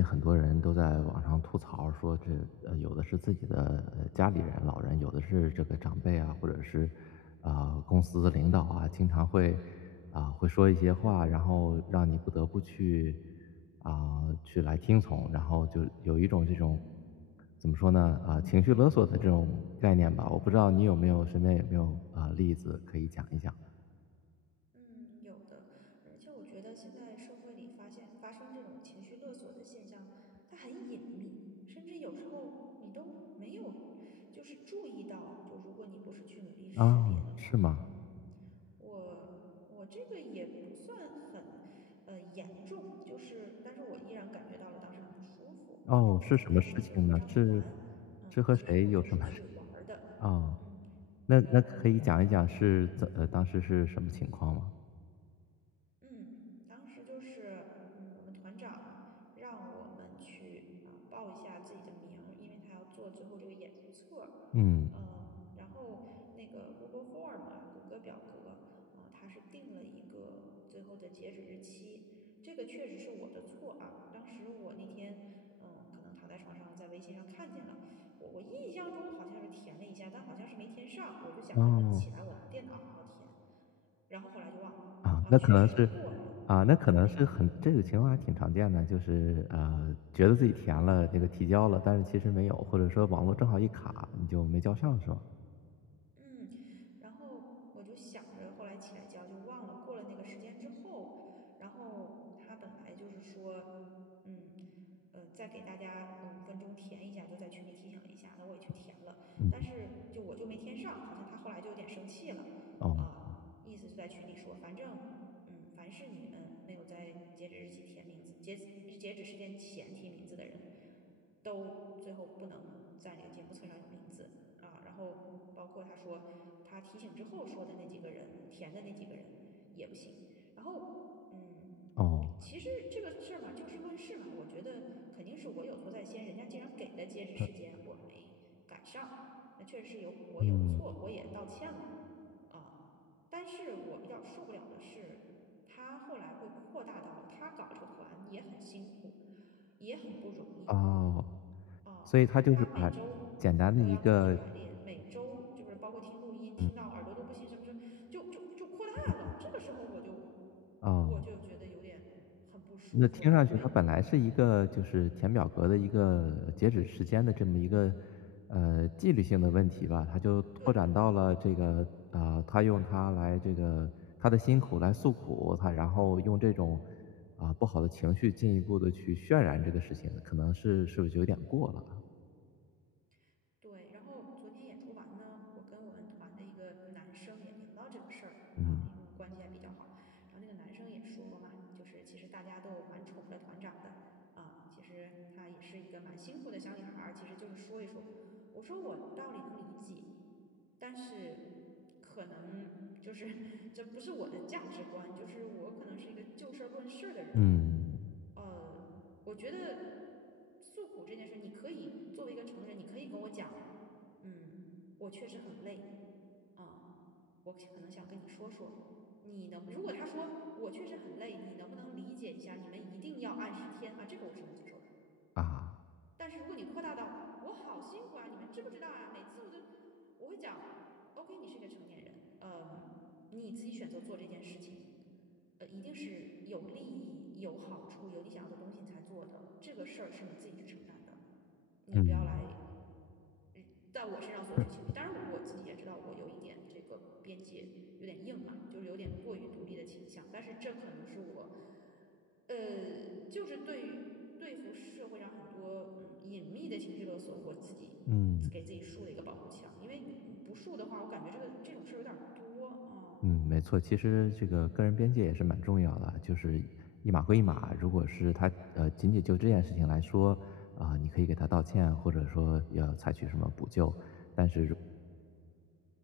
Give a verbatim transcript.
很多人都在网上吐槽说这呃有的是自己的呃家里人老人，有的是这个长辈啊，或者是啊、呃、公司的领导啊，经常会啊、呃、会说一些话，然后让你不得不去啊、呃、去来听从，然后就有一种这种怎么说呢啊、呃、情绪勒索的这种概念吧。我不知道你有没有身边有没有啊、呃、例子可以讲一讲？嗯，有的，而且我觉得现在社会里发现发生这种情绪勒索的现象，它很隐秘，甚至有时候你都没有就是注意到，就如果你不是去努力识别啊，的话，是吗？嗯，我我这个也不算很呃严重，就是但是我依然感觉到了当时很不舒服，然哦，后是什么事情呢？这么是玩，嗯，是和谁其实我有什么事？也是出去玩儿的，啊，嗯，那那可以讲一讲是怎呃当时是什么情况吗？嗯，当时就是，嗯，我们团长让我们去啊报一下自己的名儿，因为他要做最后这个眼图册儿。嗯。嗯，然后那个 Google Form 嘛，谷歌表格啊，它是定了一个最后的截止日期。这个确实是我的错啊，当时我那天嗯，可能躺在床上在微信上看见了，我我印象中好像是填了一下，但好像是没填上，我就想着等哦。起来我拿电脑好好填，然后后来就忘了。啊，啊，确实那可能是过了，啊，那可能是很这个情况还挺常见的，就是呃，觉得自己填了这个提交了，但是其实没有，或者说网络正好一卡，你就没交上是吧？嗯，然后我就想着后来起来交就忘了，过了那个时间之后，然后他本来就是说，嗯，呃，再给大家呃五分钟填一下，就在群里提醒了一下，那我也去填了，但嗯。是就我就没填上，好像他后来就有点生气了，哦。啊、意思就在群里说，反正。嗯，凡是你们没有在截止日期填名字、截止截止时间前提名字的人，都最后不能在那个节目册上有名字啊。然后包括他说他提醒之后说的那几个人填的那几个人也不行。然后嗯，哦。其实这个事儿嘛，就事论事嘛，我觉得肯定是我有错在先，人家既然给了截止时间，我没赶上，那确实是有我有嗯。错，我也道歉了啊。但是我比较受不了的是，他后来会扩大到他搞这个团也很辛苦，也很不容易。哦，啊，所以他就是他每把周简单的都要跟着一个排练，每周就是包括听录音，听到耳朵都不行，什么什么，就就就扩大了。这个时候我就我哦。就觉得有点很不舒那服了，听上去它因为本来是一个就是填表格的一个截止时间的这么一个，呃，纪律性的问题吧，它就拓对展到了这个，啊，他用它来这个他的辛苦来诉苦，他然后用这种，啊，不好的情绪进一步的去渲染这个事情，可能是是不是就有点过了啊？对，然后昨天演出完呢，我跟我们团的一个男生也聊到这个事儿啊，因为我们关系还比较好。然后那个男生也说嘛，就是其实大家都蛮宠着团长的啊，其实他也是一个蛮辛苦的小女孩儿，其实就是说一说。我说我道理能理解，但是可能就是这不是我的价值观，就是我可能是一个就事儿论事儿的人。嗯。呃，我觉得诉苦这件事，你可以作为一个成人，你可以跟我讲，嗯，我确实很累啊，我可能想跟你说说，你能如果他说我确实很累，你能不能理解一下？你们一定要按时填啊，这个我是能接受的。啊。但是如果你扩大到我好辛苦啊，你们知不知道啊？每次我都我会讲，OK，你是一个成年人，嗯，你自己选择做这件事情，呃，一定是有利益、有好处、有你想要的东西你才做的，这个事儿是你自己去承担的，你不要来，嗯。嗯，在我身上索取情绪。当然，我自己也知道我有一点这个边界有点硬嘛，就是有点过于独立的倾向，但是这可能是我，呃，就是对于对付社会上很多嗯隐秘的情绪勒索，我自己嗯。给自己竖了一个保护墙，因为你你不竖的话，我感觉这个这种事儿有点儿多啊。嗯，没错，其实这个个人边界也是蛮重要的，就是一码归一码。如果是他呃，仅仅就这件事情来说，啊、你可以给他道歉，或者说要采取什么补救。但是如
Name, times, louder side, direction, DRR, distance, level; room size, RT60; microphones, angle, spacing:
voice 1, 0.0-13.1 13.8-16.8 17.6-23.5 36.8-37.8 45.9-47.6 48.3-49.4 50.2-50.6 51.3-54.7 64.5-64.9 81.5-82.0 85.0-85.9 86.5-95.2 109.4-109.5 112.8-113.1 132.0-132.3 140.4-140.8 150.7-151.2 152.1-152.9 153.4-154.4 156.6-156.7 160.8-161.2 162.9-167.9 168.5-171.9 172.1-173.9 174.2-176.8 177.4-181.8 188.6-188.9 207.3-208.2 225.4-225.8 241.9-242.4 258.1-258.5 263.2-266.7 267.0-274.7, left 14 dB, 40° left, 18 dB, 0.5 m, -29 dB
voice 2, 16.7-17.0 24.7-31.4 31.7-32.5 32.8-33.7 34.0-37.6 37.8-38.1 38.8-39.3 39.6-47.7 48.2-50.0 50.6-50.8 51.4-51.8 52.5-52.6 56.0-56.3 56.7-57.6 57.9-64.3 64.9-65.3 65.5-68.6 68.9-70.4 70.7-72.0 72.4-83.2 84.1-84.8 85.2-86.3 86.9-87.3 88.0-88.1 96.2-97.4 97.7-102.1 102.4-103.6 104.2-104.5 105.1-112.4 112.9-113.3 113.6-115.0 115.5-121.0 121.4-121.7 122.0-122.7 123.0-124.3 124.6-125.2 125.6-129.3 129.7-130.1 130.6-130.8 131.3-131.7 132.4-134.8 135.1-138.3 138.7-139.1 139.6-141.8 142.5-142.7 143.3-145.2 145.7-150.7 151.8-152.1 152.5-153.2 153.8-154.0 154.4-160.2 161.0-162.1 162.5-163.7 170.6-170.7 183.6-188.3 188.6-193.9 194.4-200.0 200.8-201.4 202.0-202.7 203.0-207.4 208.4-208.8 209.3-209.8 210.6-213.6 214.2-214.5 215.0-215.8 216.6-216.8 217.4-218.7 219.2-220.3 220.6-224.8 226.2-227.1 227.4-229.6 230.2-230.6 231.2-232.8 233.3-234.9 235.6-241.1 241.9-242.5 243.5-243.7 243.9-247.6 248.0-252.0 252.5-253.0 253.3-254.0 254.4-257.9 258.5-263.2, right 2 dB, 15° right, 4 dB, 5.1 m, -48 dB
27.5 x 19.5 x 7.9 m, 2.5 s
hypercardioid pair, 55°, 49 cm